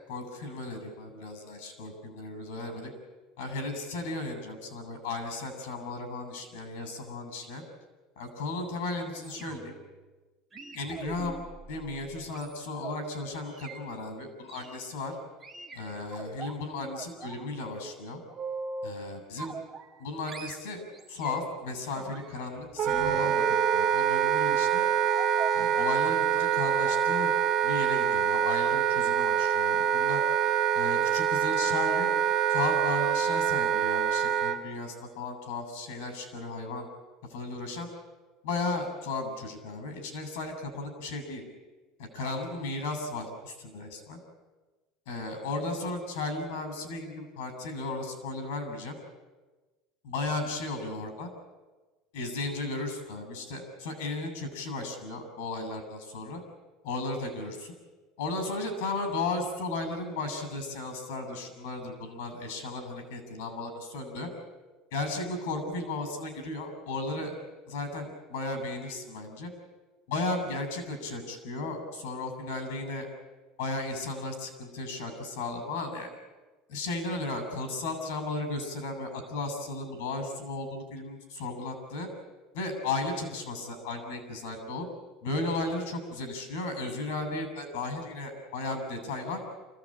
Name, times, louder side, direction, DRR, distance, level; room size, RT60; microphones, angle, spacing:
voice 1, 0.1-2.9 3.4-7.6 8.2-9.7 10.7-11.4 11.7-15.2 15.7-18.2 18.8-19.6 20.0-20.8 21.1-24.8 25.5-27.3 27.6-30.2 30.7-32.1 32.5-36.9 37.3-37.9 38.4-41.4 42.1-44.2 45.1-49.0 50.0-51.3 52.1-56.4 56.8-57.7 58.2-64.3 64.9-67.4 67.7-69.5 70.1-73.1 73.6-76.2 76.7-82.1 82.5-84.9 85.2-89.4, left 2 dB, 80° left, 7 dB, 7.0 m, -35 dB
sound 1, 9.2-9.8 10.5-13.0 13.5-13.8 14.5-14.8 15.4-16.5 16.9-17.5 17.8-19.0 19.4-20.0 20.3-21.6 21.9-24.0 25.2-25.6 26.3-26.5 26.7-27.0 27.3-27.5 27.8-27.9, right 5 dB, 15° right, 2.3 m, -41 dB
Wind instrument woodwind instrument, 22.8-34.6, right 8 dB, 35° right, 1.9 m, -25 dB
28.5 x 16.0 x 8.8 m, 1.2 s
cardioid pair, 170°, 0 cm